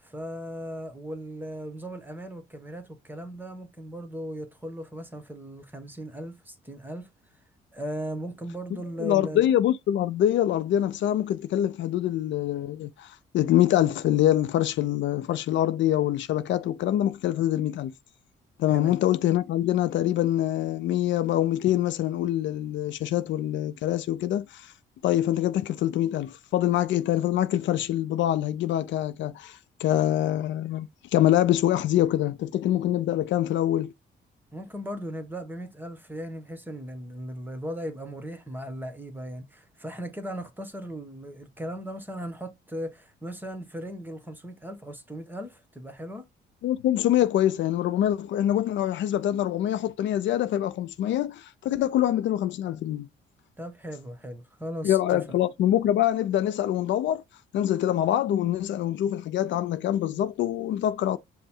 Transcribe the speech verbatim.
ف والنظام الأمان والكاميرات والكلام ده ممكن برضو يدخله في مثلا في الخمسين ألف ستين ألف. آه ممكن برضو ال... ال- الأرضية، بص الأرضية الأرضية نفسها ممكن تكلف في حدود ال المية ألف، اللي هي الفرش الفرش الأرضي أو الشبكات والكلام ده ممكن يكلف في حدود المية ألف. تمام. تمام. وأنت قلت هناك عندنا تقريبا آه، مية أو ميتين مثلا نقول الشاشات والكراسي وكده. طيب فأنت كده بتحكي في تلتمية ألف. فاضل معاك إيه تاني؟ فاضل معاك الفرش، البضاعة اللي هتجيبها ك ك ك كملابس وأحذية وكده. تفتكر ممكن نبدأ بكام في الأول؟ ممكن برضو نبدأ بمية ألف، يعني بحيث إن إن إن الوضع يبقى مريح مع اللعيبة يعني. فاحنا كده هنختصر ال- الكلام ده، مثلا هنحط مثلا في رينج الخمسمية ألف أو ستمية ألف تبقى حلوة. خمسمية كويسه يعني. أربعمية احنا قلنا لو الحسبه بتاعتنا أربعمية، حط مية زياده فيبقى خمسمية. فكده كل واحد ميتين وخمسين الف جنيه. طب حلو حلو، ايه خلاص رايك؟ اتفق. خلاص من بكره بقى نبدا نسال وندور، ننزل كده مع بعض ونسال ونشوف الحاجات عامله كام بالظبط ونتوكل على الله.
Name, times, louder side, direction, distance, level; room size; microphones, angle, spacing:
voice 1, 0.0-7.1 7.7-9.4 18.7-18.9 34.5-46.3 53.6-55.2, equal, 10° right, 1.1 m, -37 dB
voice 2, 9.0-17.9 18.6-24.7 25.0-33.9 46.6-53.1 54.8-57.2 57.5-61.2, left 12 dB, 70° left, 0.4 m, -25 dB
5.3 x 2.1 x 4.4 m
cardioid pair, 90°, 20 cm